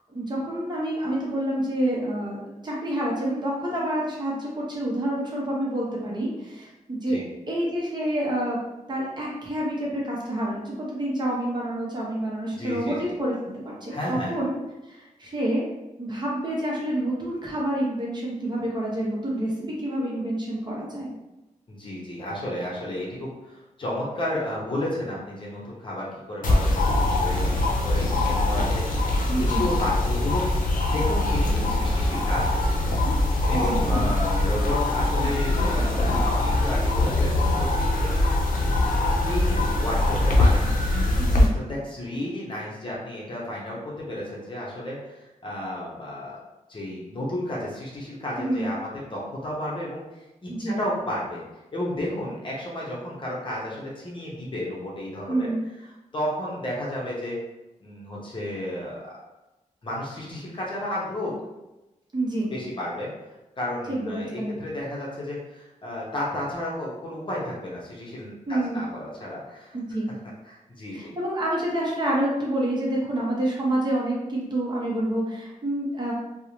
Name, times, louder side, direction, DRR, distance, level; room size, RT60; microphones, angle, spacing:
voice 1, 0.1-7.2 7.5-8.6 8.9-14.0 14.3-14.5 14.8-15.6 16.0-21.1 29.3-29.7 33.5-33.8 41.2-41.5 48.4-48.7 50.5-50.8 55.3-55.6 62.1-62.5 63.9-64.5 68.5-68.8 69.7-70.1 70.9-76.1, right 1 dB, 35° right, -4 dB, 0.6 m, -28 dB
voice 2, 12.5-13.0 13.9-14.4 21.7-30.5 30.9-32.8 33.5-38.1 38.6-40.7 41.6-46.4 46.7-51.4 51.7-55.5 56.1-57.4 57.8-59.1 59.8-61.4 62.5-63.1 63.6-69.8 70.4-71.1, left 1 dB, 40° left, -4 dB, 0.6 m, -32 dB
sound 1, 26.4-41.5, left 2 dB, 80° left, 0.5 m, -22 dB
2.5 x 2.0 x 2.9 m, 0.98 s
wide cardioid pair, 170°, 14 cm